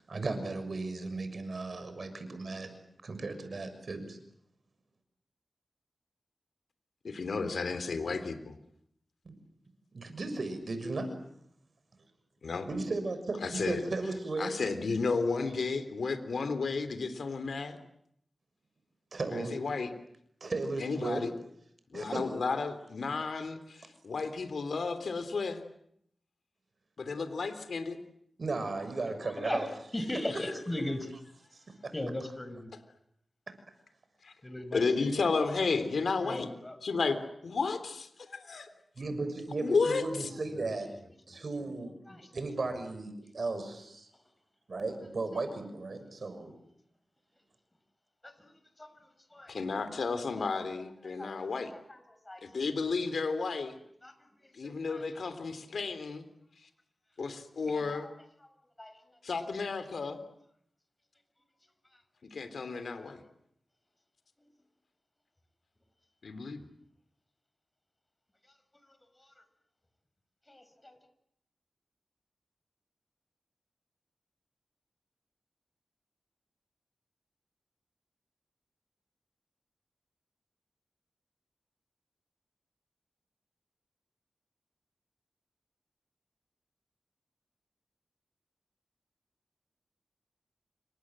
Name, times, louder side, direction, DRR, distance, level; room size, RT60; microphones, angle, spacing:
voice 1, 0.0-2.7 3.0-4.2 9.2-9.4 9.9-11.2 12.7-14.6 19.1-19.6 20.4-21.3 21.9-22.2 28.4-29.7 31.5-31.9 39.0-40.9 41.3-41.9 42.3-44.1 44.7-46.5, right 3 dB, 60° right, 9 dB, 6.6 m, -35 dB
voice 2, 7.0-8.6 12.4-12.7 13.4-13.8 14.4-17.8 19.3-19.9 20.8-21.3 21.9-25.6 27.0-28.0 34.2-34.3 34.7-36.5 36.8-37.2 37.4-38.7 39.6-40.3 49.5-51.7 52.5-53.7 54.5-56.3 57.2-58.1 59.2-60.2 62.2-63.2 66.2-66.7, left 4 dB, 80° left, 10 dB, 3.6 m, -32 dB
voice 3, 29.0-31.1 31.9-32.7 34.4-35.3 35.9-36.8 40.5-40.8 41.3-41.4 42.1-42.3 42.6-42.7 44.1-44.2 48.2-49.5 50.4-50.7 51.0-51.3 51.7-52.6 54.0-54.1 54.4-55.2 57.7-58.1 58.4-58.5 58.8-59.2 61.9-62.0 63.0-63.1 68.4-68.6 68.8-69.4 70.5-71.0, left 1 dB, 25° left, 10 dB, 6.2 m, -40 dB
29.5 x 26.0 x 7.7 m, 0.72 s
wide cardioid pair, 70°, 0 cm